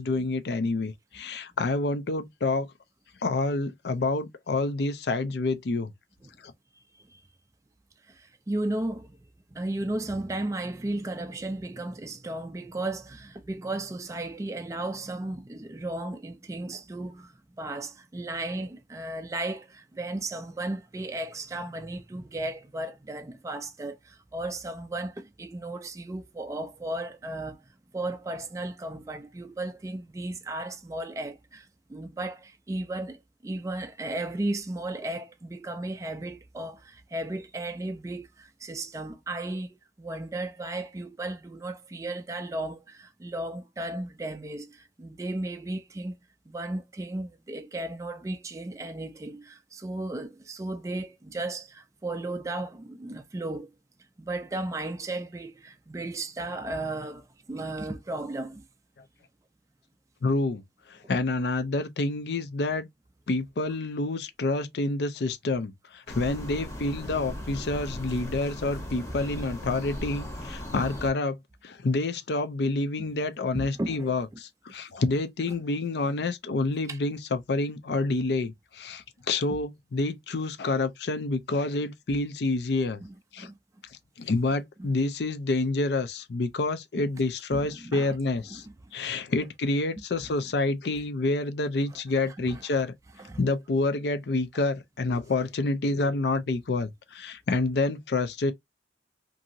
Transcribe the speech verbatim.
doing it anyway. I want to talk all about all these sides with you. you know uh, you know sometimes I feel corruption becomes strong because because society allows some wrong things to pass line, uh, like when someone pay extra money to get work done faster, or someone ignores you for for uh, for personal comfort. People think these are small act, but even even every small act become a habit or habit and a big system. I wondered why people do not fear the long long term damage. They maybe think one thing they cannot be changed anything, so so they just follow the mm, flow, but the mindset be, builds the uh, uh, problem. True. And another thing is that people lose trust in the system when they feel the officers, leaders, or people in authority are corrupt. They stop believing that honesty works. They think being honest only brings suffering or delay. So they choose corruption because it feels easier. But this is dangerous because it destroys fairness. It creates a society where the rich get richer, the poor get weaker, and opportunities are not equal. And then frustration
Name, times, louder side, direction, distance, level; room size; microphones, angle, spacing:
voice 1, 0.0-2.7 3.2-5.9 6.4-6.5 60.2-60.6 60.9-62.9 63.3-71.4 71.6-83.0 83.3-83.5 84.2-88.6 88.9-92.9 93.4-98.5, left 2 dB, 65° left, 0.5 m, -28 dB
voice 2, 6.7-7.3 8.1-9.2 9.5-27.6 27.9-46.2 46.5-53.7 54.2-58.6 69.2-69.4 73.0-73.1 73.5-74.1 76.9-77.0 83.0-83.6 84.8-84.9 87.0-87.1 87.5-88.2 88.5-88.7 91.9-92.8 93.2-93.4, right 2 dB, 20° right, 0.3 m, -35 dB
sound 1, 66.1-71.1, equal, 15° left, 0.8 m, -37 dB
2.7 x 2.6 x 2.6 m
head